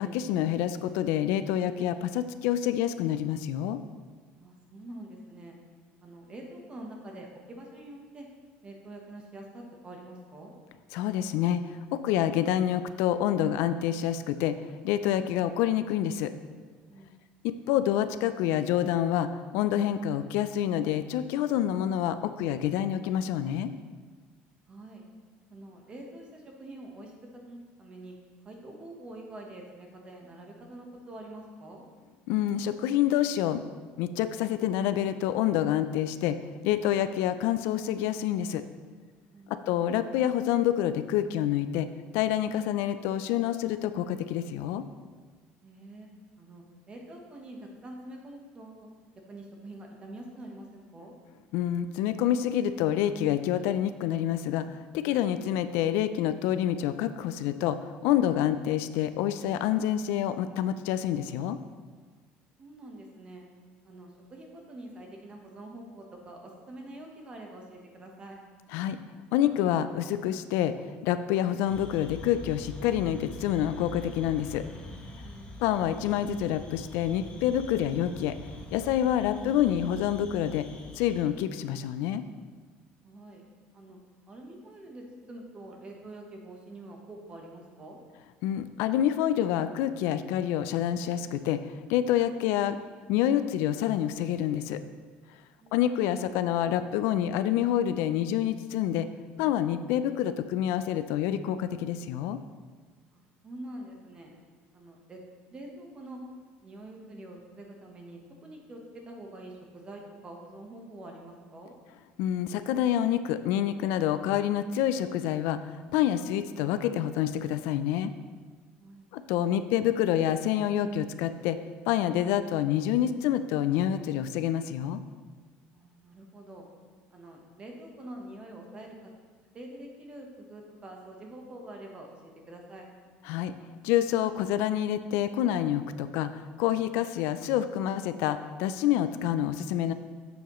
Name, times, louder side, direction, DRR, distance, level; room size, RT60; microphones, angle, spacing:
voice 1, 0.0-3.8 10.9-14.5 14.8-16.3 17.4-23.7 32.3-33.6 34.0-36.4 36.6-38.6 39.5-41.9 42.1-44.8 51.5-57.8 58.0-61.6 68.7-69.0 69.3-70.7 71.0-74.6 75.6-78.4 78.7-80.7 81.0-82.2 88.4-91.6 91.9-92.8 93.1-94.8 95.7-99.1 99.4-102.4 112.2-118.1 119.1-121.6 121.9-125.0 133.3-133.5 133.8-139.9, left 11 dB, 80° left, 11 dB, 0.4 m, -27 dB
voice 2, 4.4-5.6 6.0-8.3 8.6-10.5 16.9-17.2 24.7-25.0 25.5-27.1 27.5-28.1 28.4-31.8 39.3-39.6 45.6-46.1 46.4-48.9 49.3-51.1 62.6-63.5 63.8-68.4 75.2-75.6 83.0-83.4 83.7-84.0 84.3-88.0 95.6-95.9 103.1-104.4 104.7-105.2 105.5-106.2 106.6-111.7 118.8-119.1 125.7-126.7 127.1-129.1 129.5-132.9, right 1 dB, 25° right, 1 dB, 1.1 m, -46 dB
sound 1, 71.7-81.2, left 2 dB, 25° left, 1.0 m, -44 dB
9.0 x 7.1 x 3.1 m, 1.5 s
cardioid pair, 145°, 4 cm